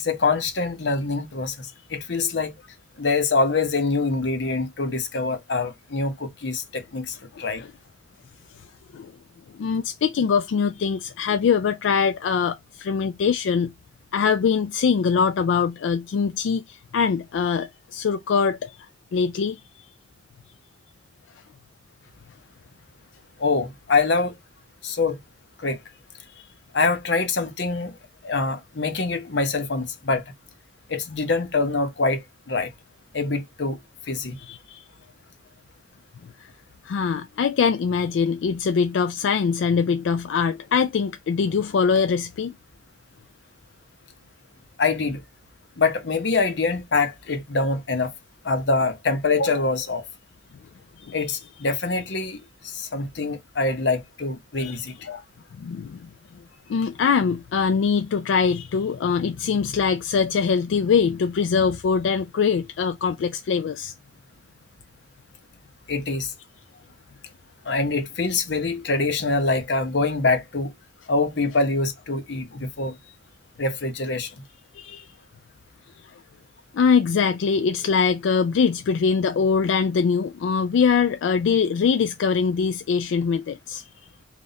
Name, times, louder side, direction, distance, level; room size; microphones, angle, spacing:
voice 1, 0.0-2.5 3.0-7.6 23.4-24.3 24.8-25.2 25.6-25.8 26.7-27.9 28.2-30.2 30.9-32.7 33.1-33.8 34.1-34.4 44.8-45.2 45.8-48.1 48.4-50.1 51.1-55.2 65.9-66.3 67.6-70.7 71.1-73.0 73.6-74.4, left 3 dB, 65° left, 0.8 m, -25 dB
voice 2, 7.3-7.7 8.9-9.1 9.5-13.7 14.1-18.7 19.1-19.6 34.4-34.8 36.8-42.5 51.1-51.2 54.6-54.8 55.6-56.1 56.7-63.9 74.7-75.1 76.7-83.8, left 6 dB, 85° left, 0.3 m, -23 dB
3.8 x 2.4 x 4.0 m
head